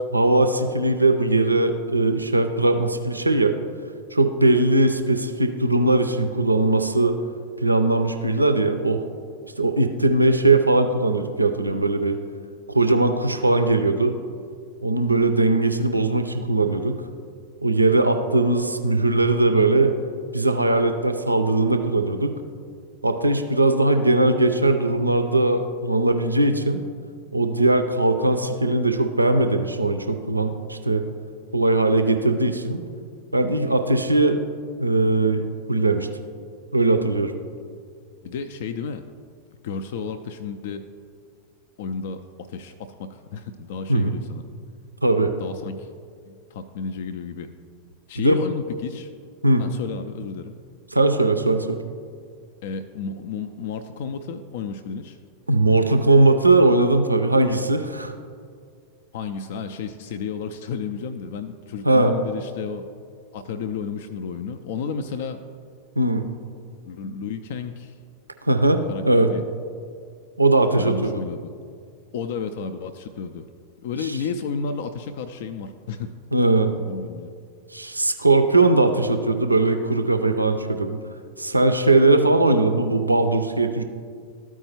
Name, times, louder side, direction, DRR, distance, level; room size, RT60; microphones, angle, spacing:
voice 1, 0.1-3.5 4.1-7.2 7.6-9.0 9.6-12.2 12.7-14.2 14.8-17.0 17.6-19.9 20.3-22.4 23.0-26.8 27.3-31.0 31.5-32.8 33.3-34.4 34.8-36.1 36.7-37.3 43.9-44.1 45.0-45.3 48.2-48.4 49.4-49.7 50.9-51.8 55.5-58.1 61.8-62.1 66.0-66.2 68.4-69.3 70.4-71.2 74.0-74.1 76.3-76.7 77.7-81.0 81.4-83.8, right 2 dB, 85° right, 7 dB, 0.4 m, -20 dB
voice 2, 38.2-39.0 39.6-40.9 41.8-44.4 45.4-45.9 46.3-47.5 48.1-49.1 49.6-50.5 52.6-55.2 59.1-62.9 63.3-65.4 66.9-68.0 68.9-69.4 70.8-71.5 72.1-73.5 73.8-76.1 76.8-77.3, left 5 dB, 55° left, 8 dB, 0.3 m, -32 dB
13.5 x 4.6 x 2.9 m, 2.2 s
figure-of-eight pair, 90°, 0 cm